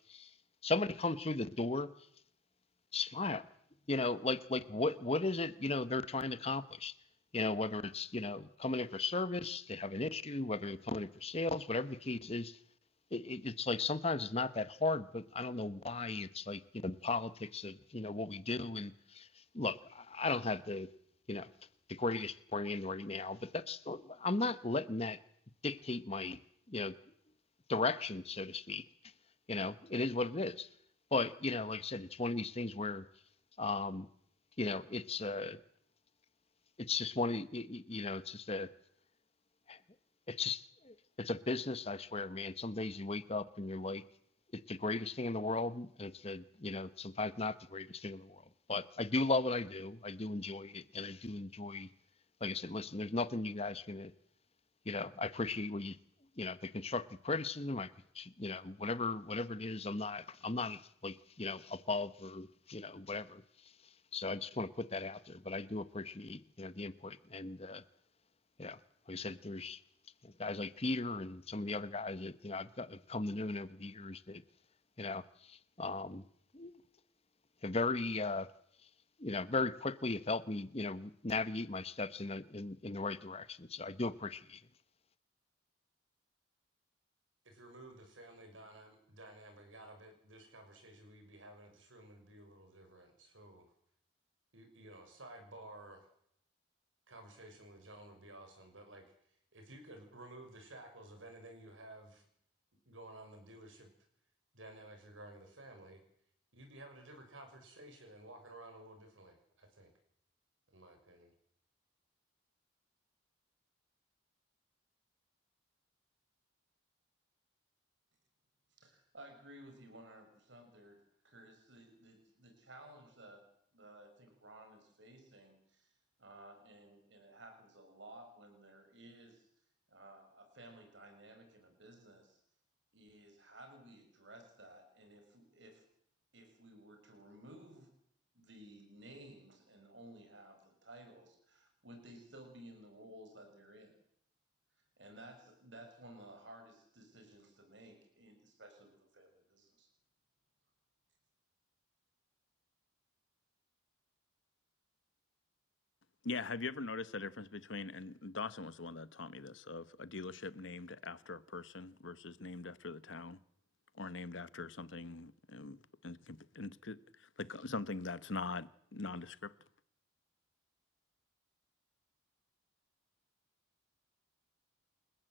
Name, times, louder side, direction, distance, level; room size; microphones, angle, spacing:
voice 1, 0.6-1.9 2.9-3.4 3.9-6.9 7.3-12.6 13.1-19.3 19.5-20.9 21.3-21.5 21.9-25.2 25.6-26.4 26.7-26.9 27.7-28.8 29.5-30.7 31.1-33.0 33.6-34.1 34.6-35.6 36.9-38.7 39.7-39.8 40.3-44.0 44.5-48.4 48.7-51.9 52.4-54.1 54.9-56.0 56.4-63.4 64.1-67.8 68.6-68.8 69.1-69.8 70.2-74.4 75.0-75.2 75.5-76.2 76.5-76.7 77.6-78.5 79.2-84.6, left 3 dB, 30° left, 1.0 m, -37 dB
voice 2, 87.4-93.7 94.5-96.1 97.1-99.0 99.5-102.2 102.8-103.9 104.5-106.0 106.5-109.9 110.7-111.3, right 1 dB, 85° right, 6.4 m, -54 dB
voice 3, 118.8-123.4 123.7-125.9 126.2-129.5 129.9-132.4 132.9-135.9 136.3-137.9 138.3-143.9 145.0-149.9, right 1 dB, 70° right, 5.6 m, -56 dB
voice 4, 156.2-163.4 164.0-169.5, left 3 dB, 75° left, 1.1 m, -43 dB
28.5 x 15.0 x 7.8 m
head